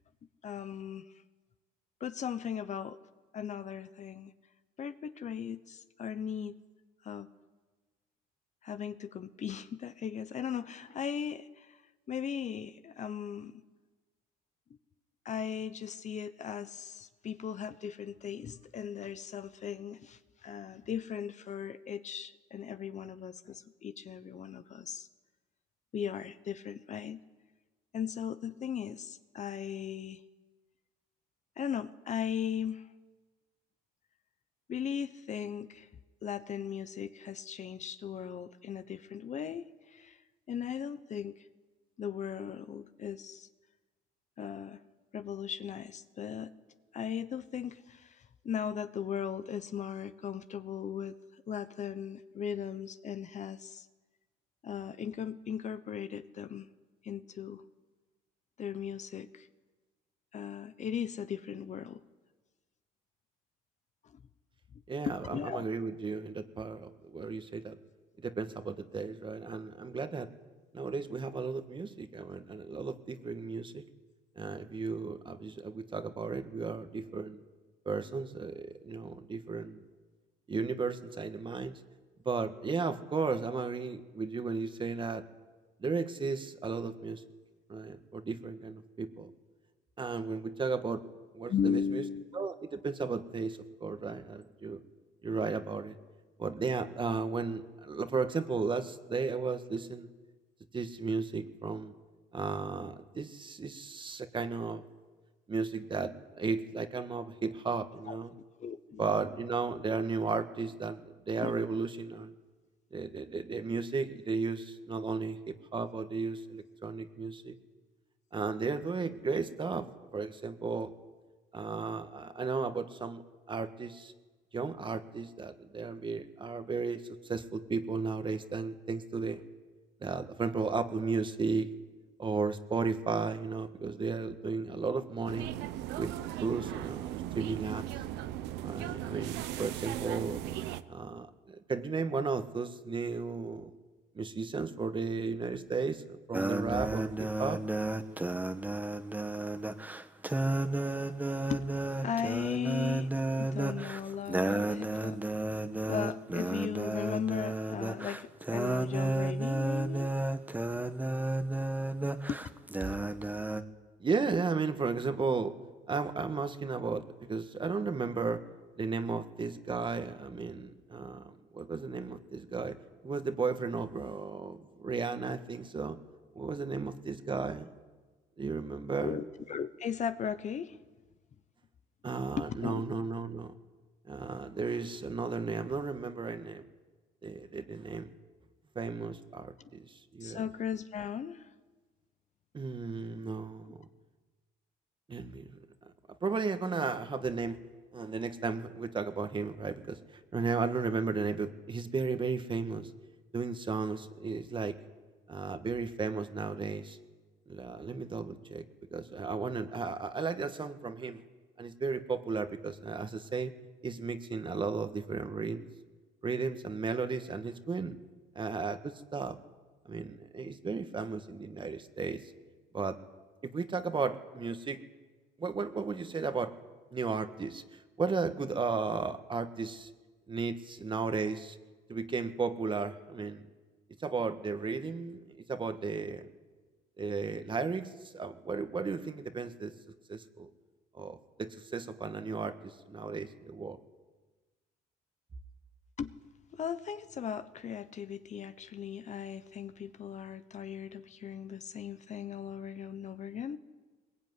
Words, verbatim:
Um, but something about another thing perpetuates our need of having to compete. I guess I don't know. I maybe um I just see it as people have different taste, and there's something uh, different for each and every one of us because each and every one of us we are different, right? And so the thing is, I I don't know. I really think Latin music has changed the world in a different way, and I don't think the world is uh, revolutionized, but I do think now that the world is more comfortable with Latin rhythms and has uh, incom- incorporated them into their music, uh, it is a different world. Yeah, I'm, I'm agree with you in that part of where you say that it depends about the days, right? And I'm glad that nowadays we have a lot of music, I mean, and a lot of different music. Uh, if you, obviously, we talk about it, we are different persons, uh, you know, different universe inside the minds. But yeah, of course, I'm agreeing with you when you say that there exists a lot of music, right, for different kind of people. And when we talk about what's the best music, well, it depends about taste, of course, right? Uh, you you're right about it. But yeah, uh, when uh, for example, last day I was listening to this music from uh, this is a kind of music that it's like kind of hip hop, you know. But you know, there are new artists that they are revolutionary. The, the, the, the music they use not only hip hop, but they use electronic music and they're doing great stuff. For example, uh, I know about some artists, young artists that they are very, are very successful people nowadays. Thanks thanks to the, the, for example, Apple Music or Spotify, you know, because they are doing a lot of money with those, you know, streaming apps. Right? I mean, for example, uh, can you name one of those new musicians for the United States from the rap or hip hop? I don't know a lot about hip hop, but if you remember, uh, like I don't know, John Brady. Yeah, yeah. I mean, for example, I'm, I'm asking about because I don't remember the name of this guy. I mean, um, what was the name of this guy? He was the boyfriend of uh, Rihanna, I think so. What was the name of this guy? Do you remember? ASAP Rocky. Uh, no, no, no, no. Uh, there is another name. I don't remember a name. The, the, the name. Famous artist. So Yeah. Chris Brown. Mm, no. Let me. Uh, probably I'm gonna have the name uh, the next time we talk about him, right? Because right now I don't remember the name, but he's very, very famous doing songs. He's like uh, very famous nowadays. La- let me double check because I, I want to. I, I I like that song from him, and it's very popular because, uh, as I say, he's mixing a lot of different rhythms, rhythms and melodies, and he's doing uh, good stuff. I mean, he's very famous in the United States, but if we talk about music, what, what, what would you say about new artists? What a good uh, artist needs nowadays to become popular? I mean, it's about the rhythm, it's about the, the lyrics. Uh, what, what do you think it depends the successful of the success of a new artist nowadays in the world? Well, I think it's about creativity, actually. I think people are tired of hearing the same thing all over and over again.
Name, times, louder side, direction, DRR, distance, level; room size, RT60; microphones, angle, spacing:
voice 1, 0.4-1.1 2.0-3.0 3.3-4.3 4.8-6.5 7.0-7.3 8.6-11.8 12.1-13.5 15.2-25.1 25.9-27.2 27.9-30.2 31.6-32.9 34.7-35.9 36.2-40.2 40.5-41.4 42.0-43.5 44.4-44.8 45.1-46.5 46.9-51.2 51.5-53.9 54.6-56.7 57.0-57.6 58.6-59.5 60.3-62.0 65.1-65.6 91.5-92.4 108.1-108.2 108.6-109.0 111.4-111.5 151.5-160.1 162.3-162.4 179.0-180.8 182.4-182.8 190.2-191.5 246.0-246.1 246.5-253.6, left 8 dB, 45° left, 12 dB, 1.0 m, -37 dB
voice 2, 64.9-67.8 68.2-70.3 70.7-73.8 74.3-77.4 77.8-79.8 80.5-81.8 82.2-85.2 85.8-87.2 87.7-89.3 90.0-91.0 91.3-92.0 92.3-94.8 95.2-96.0 96.4-100.1 100.7-101.9 102.3-104.8 105.5-108.3 109.0-112.3 112.9-117.5 118.3-120.9 121.5-123.2 123.5-124.1 124.5-129.4 130.0-131.7 132.2-135.5 135.9-136.1 136.4-137.8 138.6-140.5 140.9-143.7 144.1-147.6 164.0-165.5 165.9-168.4 168.8-172.8 173.0-176.0 176.3-177.7 178.4-179.2 182.0-183.5 184.1-186.7 187.2-188.1 188.7-190.4 192.5-193.8 195.1-195.5 196.2-197.6 197.9-202.9 203.3-204.8 205.3-207.0 207.5-208.6 208.9-211.2 211.6-213.5 213.8-215.7 216.2-218.0 218.3-219.4 219.8-222.3 222.7-223.0 223.4-224.8 225.4-226.6 226.9-229.9 230.3-231.6 231.9-233.5 234.0-236.3 237.0-239.7 240.1-240.5 240.9-243.8, right 4 dB, 30° right, 10 dB, 1.6 m, -34 dB
sound 1, 135.3-140.8, right 13 dB, 90° right, 0.9 m, -38 dB
sound 2, 146.3-163.6, right 2 dB, 10° right, 1.4 m, -32 dB
21.5 x 21.0 x 9.7 m, 1.3 s
cardioid pair, 110°, 17 cm